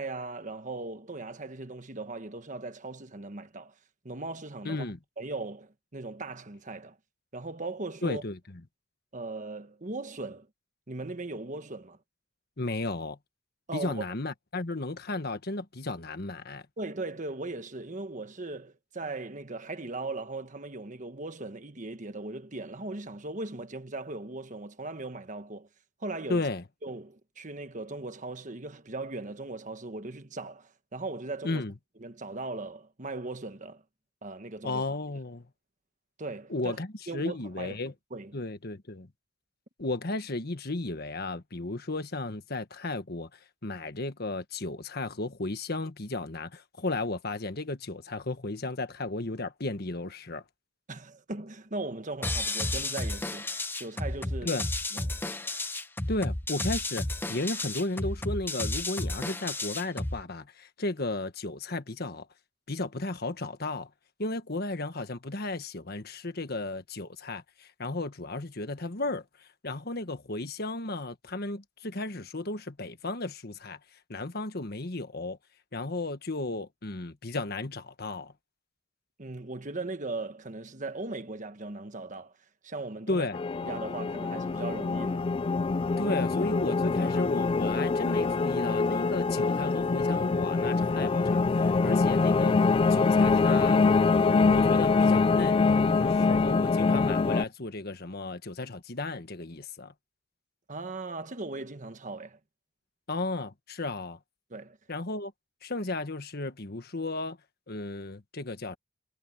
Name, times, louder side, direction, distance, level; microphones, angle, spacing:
voice 1, 0.0-3.7 4.0-4.8 5.2-7.0 7.3-8.2 9.1-10.5 10.9-12.0 13.7-14.0 16.8-25.7 26.0-26.4 26.8-31.6 32.0-33.8 34.2-34.8 36.2-36.8 37.1-37.8 38.1-38.4 50.9-53.5 53.8-54.5 54.9-55.2 79.2-82.3 82.6-83.3 83.6-85.3 100.7-102.4 104.5-104.8, right 2 dB, 40° right, 1.4 m, -38 dB
voice 2, 4.6-5.0 8.0-8.4 12.6-13.2 13.7-16.6 26.3-26.6 31.4-31.7 34.6-35.5 36.5-36.9 37.1-37.9 38.3-39.1 39.8-50.4 54.4-54.7 56.1-62.3 62.7-63.9 64.2-73.8 74.1-75.4 75.7-78.3 83.1-83.4 85.9-92.6 92.9-93.8 94.2-99.9 103.1-104.2 104.9-105.3 105.6-107.4 107.7-108.8, left 2 dB, 55° left, 1.5 m, -34 dB
sound 1, 52.2-60.2, left 2 dB, 10° left, 0.8 m, -32 dB
sound 2, 83.3-97.4, left 4 dB, 25° left, 0.3 m, -24 dB
head